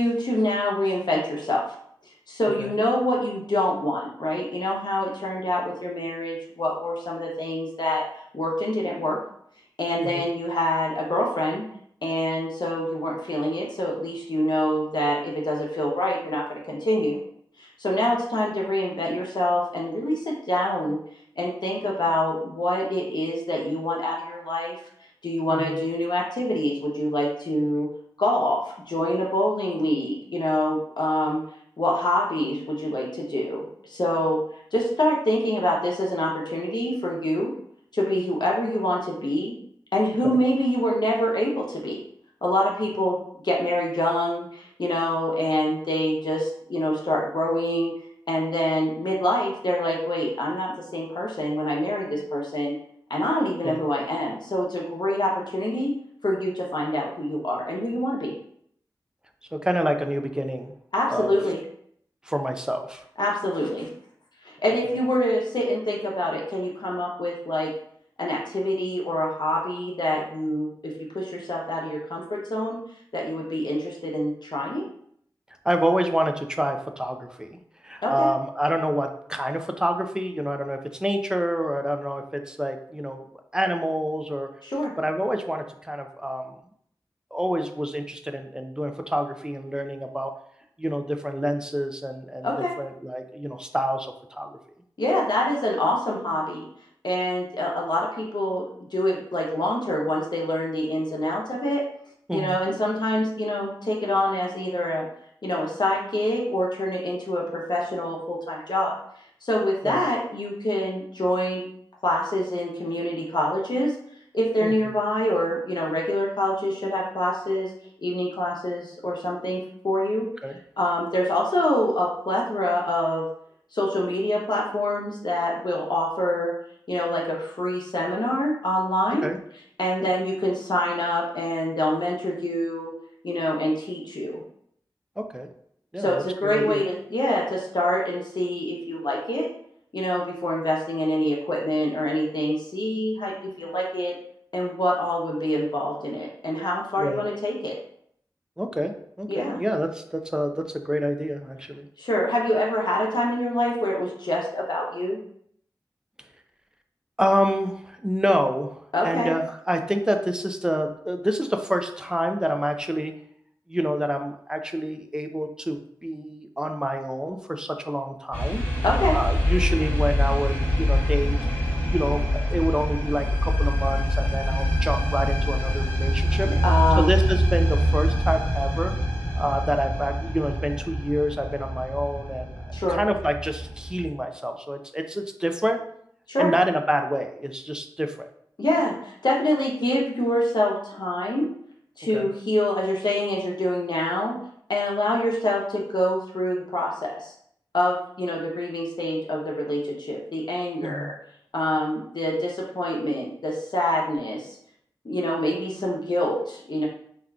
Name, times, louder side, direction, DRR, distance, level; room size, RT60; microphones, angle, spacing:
voice 1, 0.0-1.6 2.3-8.0 8.3-9.2 9.8-11.6 12.0-17.2 17.6-21.0 21.4-24.8 25.2-27.9 28.2-31.4 31.8-34.4 34.7-37.5 37.9-39.6 39.9-42.0 42.4-43.2 43.4-47.9 48.3-52.8 53.1-56.0 56.2-58.3 60.9-61.6 63.2-63.9 64.4-67.7 68.2-72.8 73.1-74.9 78.0-78.3 84.6-84.9 92.4-92.7 95.0-96.7 97.0-101.8 102.3-105.1 105.4-108.9 109.4-111.6 112.0-113.9 114.3-117.7 118.0-120.3 120.8-123.3 123.7-126.5 126.9-129.3 129.8-132.9 133.2-134.4 136.0-139.5 139.9-144.2 144.5-147.7 149.3-149.6 152.0-155.2 158.9-159.3 168.8-169.2 176.4-177.1 182.7-183.0 186.3-186.5 188.6-191.5 192.0-194.4 194.7-197.3 197.7-201.1 201.5-204.6 205.0-206.9, left 1 dB, 65° left, -1 dB, 0.7 m, -26 dB
voice 2, 59.5-60.7 61.1-61.3 62.3-63.0 75.6-83.2 83.5-84.5 85.0-86.5 87.3-90.3 90.8-92.5 92.8-94.6 102.3-102.6 109.8-110.0 114.6-114.7 120.4-120.6 129.2-129.4 130.0-130.1 135.2-135.5 135.9-136.2 136.5-136.8 147.0-147.2 148.6-148.9 149.2-151.9 157.2-158.8 159.0-163.1 163.7-168.6 169.1-171.4 171.8-176.5 177.0-178.9 179.3-185.8 186.4-188.3 192.1-192.3 200.8-201.1, equal, 10° right, 5 dB, 0.4 m, -27 dB
sound 1, 168.3-184.1, equal, 20° left, 1.1 m, -24 dB
3.5 x 2.4 x 2.3 m, 0.67 s
wide cardioid pair, 45°, 8 cm